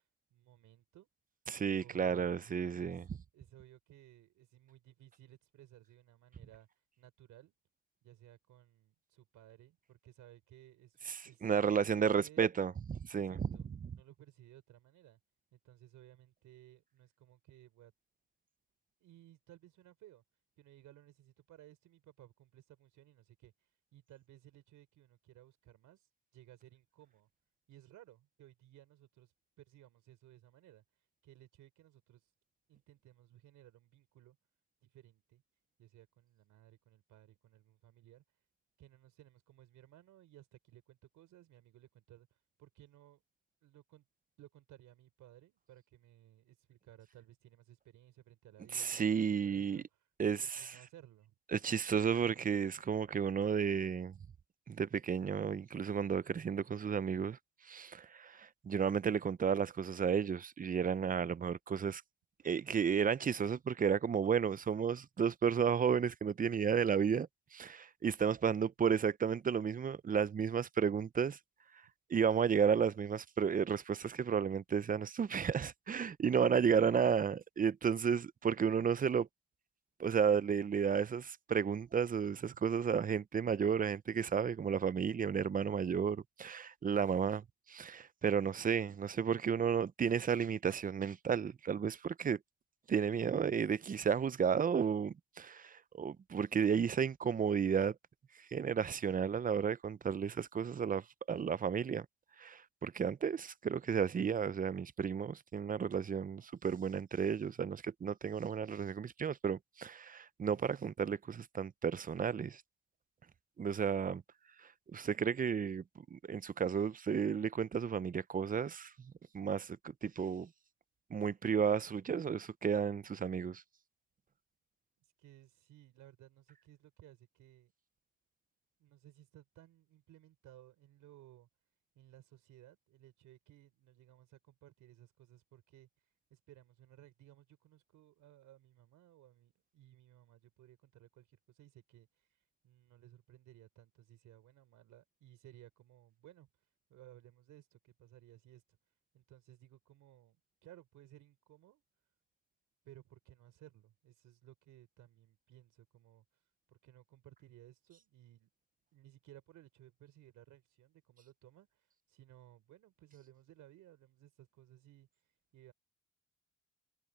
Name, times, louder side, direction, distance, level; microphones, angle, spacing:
voice 1, 0.3-1.1 1.8-3.0 3.3-6.7 7.0-7.5 8.0-12.5 13.3-13.7 14.0-15.2 15.5-17.9 19.0-20.2 20.6-23.5 23.9-26.0 26.3-27.3 27.7-29.3 29.6-30.8 31.2-32.2 32.7-34.4 34.8-35.4 35.8-38.2 38.8-42.3 42.6-43.2 43.6-44.1 44.4-49.8 50.2-51.4 68.6-68.7 125.2-127.7 128.8-131.5 132.0-135.9 136.3-142.1 142.6-146.5 146.9-148.8 149.1-151.8 152.8-156.2 156.7-158.5 158.9-165.1 165.5-165.7, right 14 dB, 85° right, 5.3 m, -59 dB
voice 2, 1.5-3.0 11.1-13.6 13.8-13.9 48.7-49.8 50.2-50.7 51.5-54.2 54.7-62.0 62.4-71.4 72.1-79.3 80.0-92.4 92.9-98.0 98.4-102.1 102.4-112.6 113.6-114.2 114.6-120.5 121.1-123.6, right 7 dB, 30° right, 0.5 m, -33 dB
cardioid pair, 90°, 30 cm